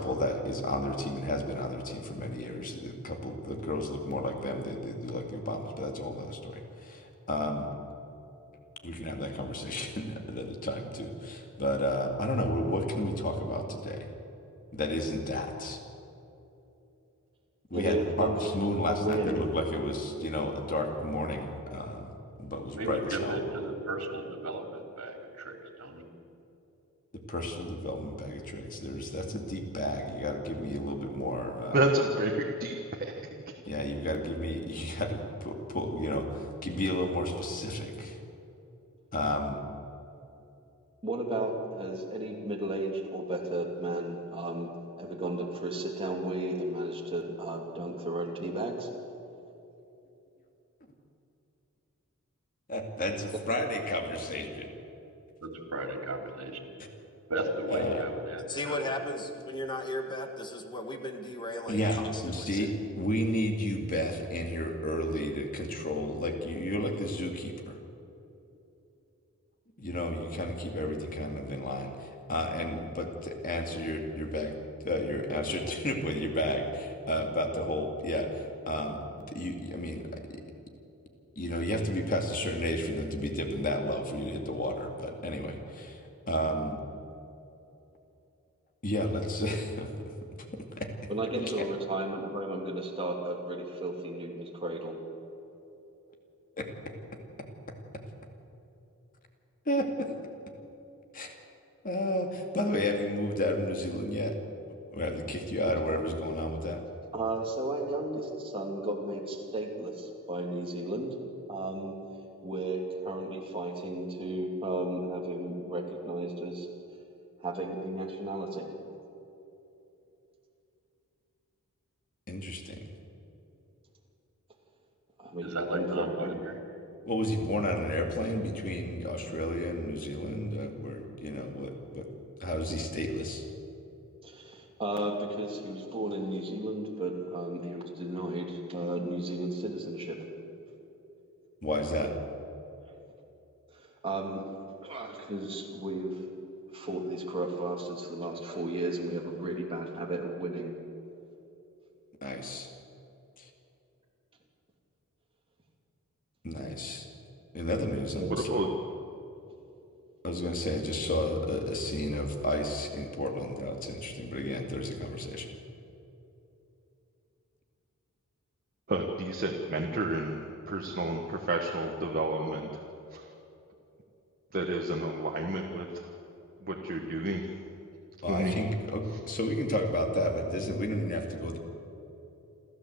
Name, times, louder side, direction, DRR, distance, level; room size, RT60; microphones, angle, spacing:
voice 1, 0.0-7.7 8.8-14.1 14.7-15.8 17.7-22.1 22.4-23.4 27.3-31.8 33.7-38.2 39.1-39.6 52.7-54.7 57.7-58.0 61.7-62.7 63.0-67.8 69.8-74.5 74.8-80.4 81.4-86.0 86.3-86.8 88.8-89.9 90.8-90.9 91.4-91.7 96.6-96.7 99.7-100.1 101.1-101.3 101.8-104.4 104.9-106.8 122.3-122.8 127.1-132.1 132.4-133.4 141.6-142.1 152.2-152.7 153.4-153.5 156.4-157.1 157.5-158.5 160.2-165.5 178.2-181.6, left 1 dB, 40° left, 4 dB, 2.4 m, -32 dB
voice 2, 17.7-18.4 18.8-19.4 41.0-44.7 45.0-48.9 91.1-95.0 107.1-111.1 111.5-111.9 112.4-116.7 117.4-118.7 125.2-126.4 134.2-140.2 143.7-144.4 144.8-146.2 146.7-150.7 158.1-158.4, right 1 dB, 25° right, 1 dB, 2.9 m, -34 dB
voice 3, 22.7-26.0 55.4-56.6 57.3-58.9 125.4-126.6, right 1 dB, 80° right, 5 dB, 3.1 m, -35 dB
voice 4, 31.7-33.1 158.3-158.7 168.9-170.4 170.6-172.7 173.1-173.2 174.5-176.1 176.6-177.5 178.3-178.6, right 1 dB, 40° right, 2 dB, 1.4 m, -30 dB
voice 5, 58.5-62.7, left 1 dB, 20° left, 6 dB, 1.8 m, -36 dB
29.0 x 13.0 x 8.0 m, 2.9 s
head